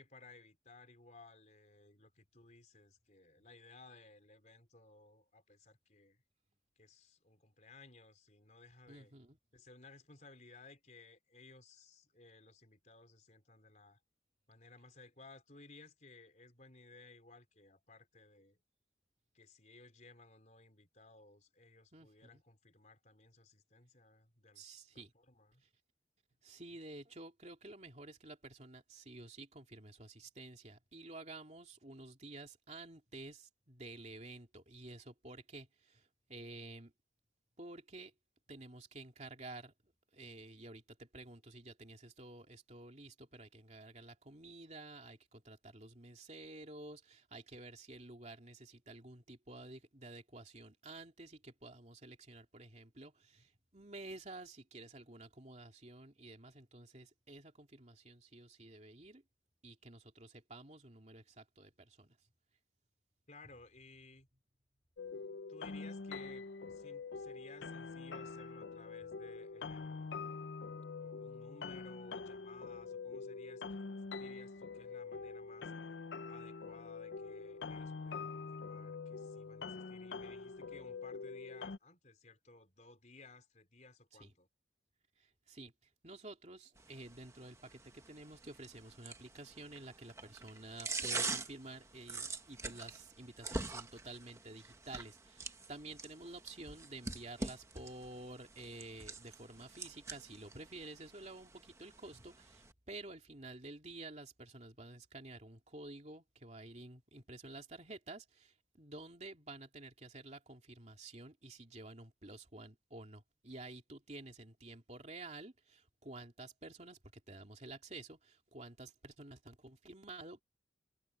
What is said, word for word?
para evitar igual eh, lo que tú dices, que la idea del evento, a pesar que, que es un cumpleaños y no deja de, Ujú. de ser una responsabilidad de que ellos, eh, los invitados, se sientan de la manera más adecuada. ¿Tú dirías que es buena idea igual que aparte de que si ellos llevan o no invitados, ellos pudieran Ujú. confirmar también su asistencia de alguna Sí, forma? sí, de hecho creo que lo mejor es que la persona sí o sí confirme su asistencia y lo hagamos unos días antes del evento. ¿Y eso por qué? Eh, porque tenemos que encargar, eh, y ahorita te pregunto si ya tenías esto, esto listo, pero hay que encargar la comida, hay que contratar los meseros, hay que ver si el lugar necesita algún tipo de, de adecuación antes y que podamos seleccionar, por ejemplo, mesas, si quieres alguna acomodación y demás. Entonces esa confirmación sí o sí debe ir y que nosotros sepamos un número exacto de personas. Claro, y tú dirías que sim- sería sencillo hacerlo a través de eh, un número, llamadas, o cómo serías que dirías tú que es la manera más adecuada de que ellos pudieran confirmar que sí van a asistir. Y me dijiste que un par de días antes, ¿cierto? ¿Dos días, tres días o Sí. cuánto? Sí, nosotros eh, dentro del paquete que tenemos te ofrecemos una aplicación en la que la persona puede confirmar, eh, y pues las invitaciones son totalmente digitales. También tenemos la opción de enviarlas por eh, de forma física si lo prefieres. Eso eleva un poquito el costo, pero al final del día las personas van a escanear un código que va a ir in- impreso en las tarjetas donde van a tener que hacer la confirmación y si llevan un plus one o no. Y ahí tú tienes en tiempo real cuántas personas, porque te damos el acceso, cuántas personas han confirmado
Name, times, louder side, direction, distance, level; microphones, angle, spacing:
voice 1, 0.0-6.2 6.8-9.1 9.5-14.0 14.5-18.6 19.3-25.6 63.3-64.3 65.5-70.2 71.0-73.8 74.2-75.7 76.3-84.5, left 3 dB, 40° left, 4.5 m, -59 dB
voice 2, 8.9-9.4 21.9-22.4 24.5-25.1 25.6-25.7 26.4-36.9 37.6-38.1 38.5-39.7 40.1-59.2 59.6-62.2 84.2-84.3 85.2-120.4, right 2 dB, 35° right, 2.9 m, -51 dB
sound 1, 65.0-81.8, left 4 dB, 75° left, 0.6 m, -45 dB
sound 2, 86.8-102.7, right 3 dB, 15° right, 1.3 m, -45 dB
head